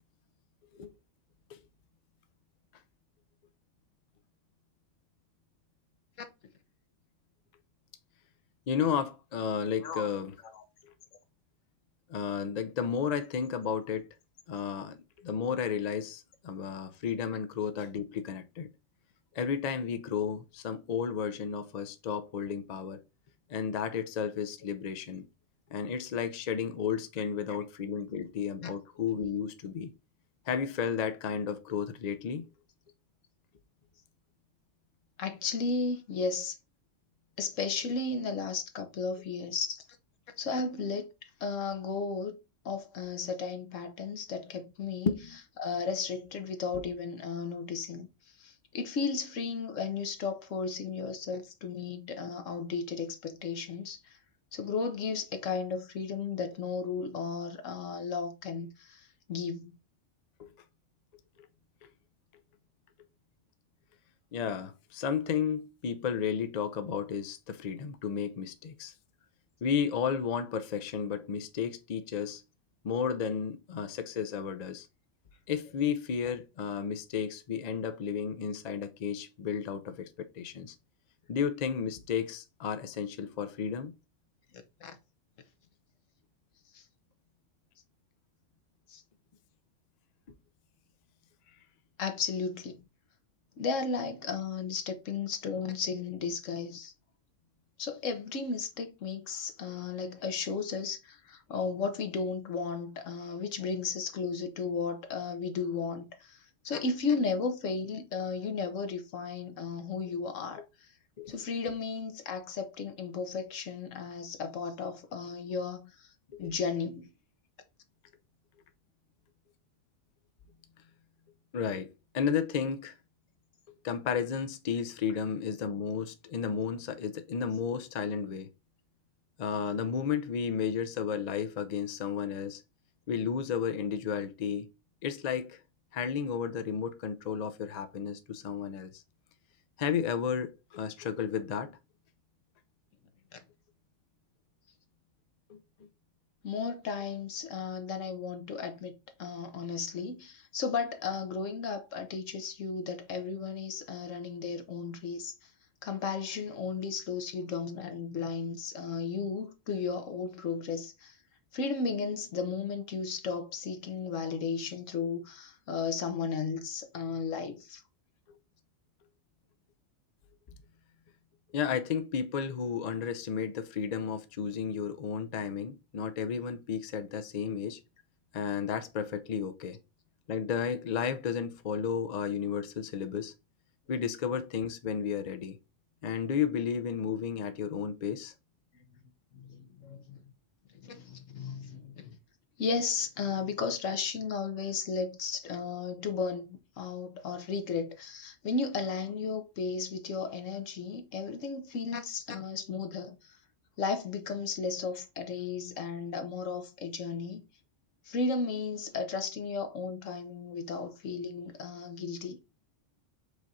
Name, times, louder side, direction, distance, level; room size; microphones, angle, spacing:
voice 1, 8.7-10.3 12.1-14.1 14.5-18.7 19.3-23.0 23.5-25.2 25.7-29.9 30.5-32.4 45.1-45.4 60.4-60.5 61.8-61.9 64.3-68.9 69.6-72.4 72.8-74.9 75.5-80.7 81.3-83.9 111.2-111.3 116.4-116.5 121.5-122.9 123.8-128.5 129.4-132.6 133.1-134.7 135.0-135.6 135.9-139.0 139.8-141.7 145.5-145.6 171.5-177.8 178.3-179.8 180.3-183.3 183.9-185.6 186.0-188.3, left 7 dB, 55° left, 0.4 m, -33 dB
voice 2, 35.2-36.6 37.4-39.8 40.4-42.3 42.6-45.1 45.6-48.1 48.4-54.2 54.5-59.7 84.8-85.0 86.7-86.8 88.9-89.0 92.0-92.8 93.6-96.9 97.8-110.6 111.3-116.1 116.4-117.1 143.3-143.4 146.4-148.9 149.2-155.5 155.8-161.2 161.5-167.8 189.3-190.2 190.7-192.2 192.6-203.3 203.8-207.4 208.1-212.4, left 5 dB, 80° left, 1.2 m, -34 dB
4.9 x 2.5 x 4.1 m
omnidirectional pair, 1.3 m